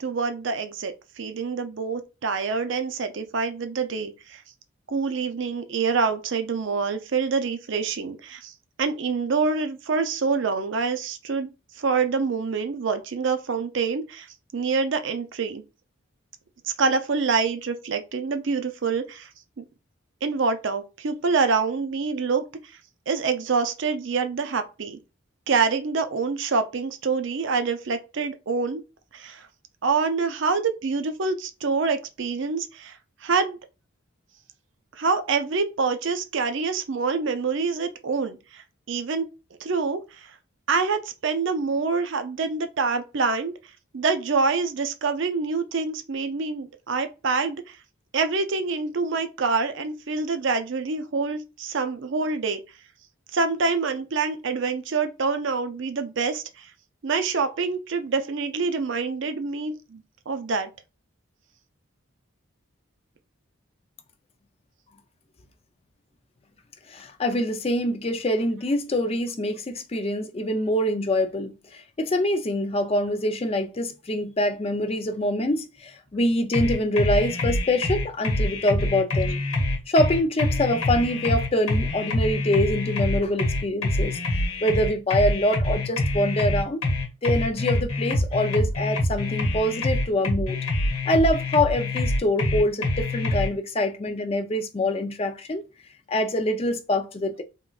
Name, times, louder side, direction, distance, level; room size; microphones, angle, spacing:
voice 1, 0.0-4.4 4.9-8.5 8.8-11.5 11.8-14.3 14.5-15.6 16.6-19.3 19.6-19.7 20.2-22.4 23.1-25.0 25.5-28.8 29.1-29.5 29.8-33.6 35.0-39.3 39.6-40.3 40.7-43.5 43.9-47.6 48.1-52.6 53.3-56.7 57.0-60.7, right 4 dB, 60° right, 0.5 m, -26 dB
voice 2, 66.9-79.4 79.9-84.2 84.6-86.9 87.2-90.7 91.1-95.6 96.1-97.4, left 1 dB, 30° left, 0.4 m, -25 dB
sound 1, 76.5-93.5, left 1 dB, 80° left, 1.2 m, -25 dB
3.6 x 3.0 x 2.3 m
head